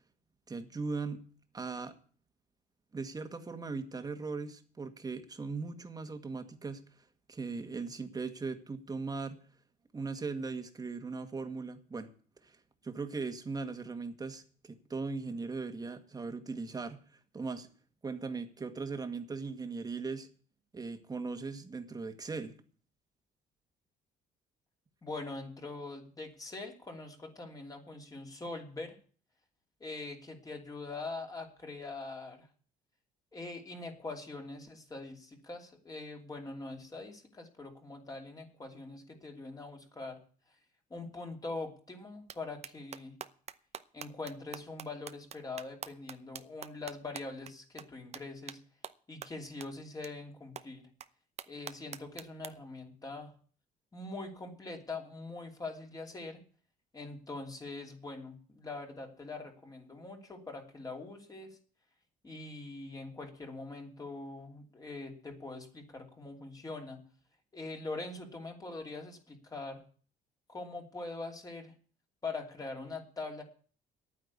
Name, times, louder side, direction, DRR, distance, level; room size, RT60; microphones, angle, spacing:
voice 1, 0.5-1.3 1.5-2.0 2.9-6.8 7.3-9.4 9.9-12.1 12.4-12.6 12.8-17.0 17.3-17.7 18.0-20.3 20.7-22.6, right 4 dB, 20° right, 7 dB, 1.7 m, -39 dB
voice 2, 25.0-29.0 29.8-32.5 33.3-40.2 40.9-43.2 43.9-48.6 49.1-50.8 51.5-53.3 53.9-56.4 56.9-61.5 62.2-67.0 67.5-69.8 70.5-71.7 72.2-73.4, left 3 dB, 20° left, 2 dB, 2.9 m, -43 dB
sound 1, 42.3-42.4 42.6-47.5 47.8-47.9 48.1-48.2 48.5-48.6 48.8-48.9 49.2-49.3 49.6-49.7 50.0-50.1 50.6-50.7 51.0-51.1 51.4-52.5, right 8 dB, 40° right, 0.7 m, -44 dB
10.0 x 9.4 x 8.5 m, 0.43 s
cardioid pair, 110°, 17 cm